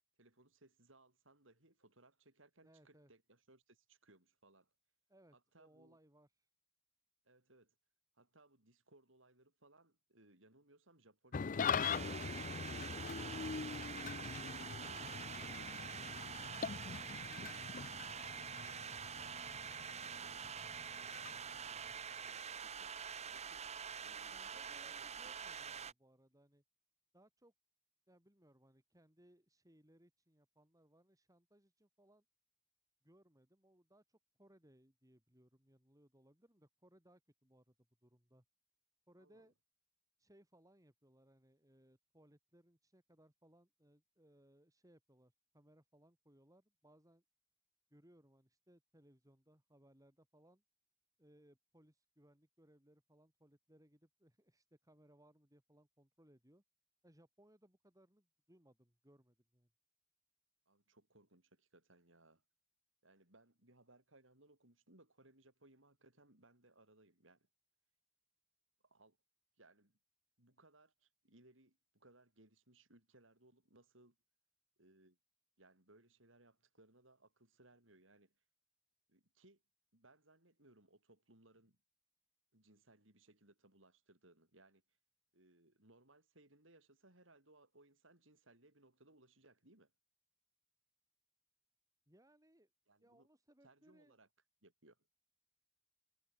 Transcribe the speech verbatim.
telefonu sessize alsan dahi fotoğraf çekerken Evet, çıkırt evet. deklanşör sesi çıkıyormuş falan. Evet, o Hatta bu olay var. evet evet. Hatta bu Discord olayları falan e, yanılmıyorsam Japonya'da Bu arada hani daha çok ya bilmiyorum hani kendi şeyleri için yapanlar var. Hani şantaj için falan görmedim. O daha çok Kore'de diye biliyorum. Yanılıyor da olabilirim de Kore daha kötü bu arada bu durumda. Allah Kore'de Allah. şey falan yapıyorlar hani e, tuvaletlerin içine kadar falan e, e, şey yapıyorlar. Kamera falan koyuyorlar. Bazen görüyorum hani işte televizyonda haberlerde falan e, polis güvenlik görevlileri falan tuvaletlere gidip işte kamera var mı diye falan kontrol ediyor. Ya Japonya'da bu kadarını duymadım, görmedim yani. Abi çok korkunç hakikaten ya. Yani ben bir haber kaynağından okumuştum da Kore mi Japonya mı hakikaten ben de aradayım. Yani hal, yani bu kadar ileri, bu kadar gelişmiş ülkelerde olup nasıl e, yani böyle şeyler yaptıklarına da akıl sır ermiyor. Yani e, ki ben zannetmiyorum o toplumların cinselliği bir şekilde tabulaştırdığını. Yani e, normal seyrinde yaşasa herhalde o, o insan cinselliğe bir noktada ulaşacak değil mi? Yani ya Yani bunu onun tercih sebepleri olarak yapıyor.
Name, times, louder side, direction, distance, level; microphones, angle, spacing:
voice 1, 0.2-4.7 5.3-6.0 7.2-7.8 8.1-13.7 14.3-17.6 18.1-19.3 19.9-20.5 20.9-23.7 24.0-25.3 39.2-39.5 60.7-62.4 63.0-67.5 68.8-69.2 69.6-70.0 70.4-74.2 74.8-75.2 75.6-78.4 79.1-79.6 79.9-81.8 82.5-85.0 85.3-89.9 92.9-93.3 93.6-94.3 94.6-95.0, right 2 dB, 75° right, 7.7 m, -67 dB
voice 2, 2.6-3.1 5.1-6.5 24.2-26.6 27.1-27.5 28.1-32.2 33.0-37.7 38.0-38.4 39.1-39.5 40.2-47.2 47.9-50.6 51.2-56.6 57.0-59.7 92.1-92.7 93.0-94.2, right 1 dB, 20° right, 7.5 m, -68 dB
Engine starting / Idling, 11.3-21.9, left 6 dB, 45° left, 0.5 m, -43 dB
sound 1, 11.8-25.9, right 7 dB, 35° right, 0.9 m, -46 dB
head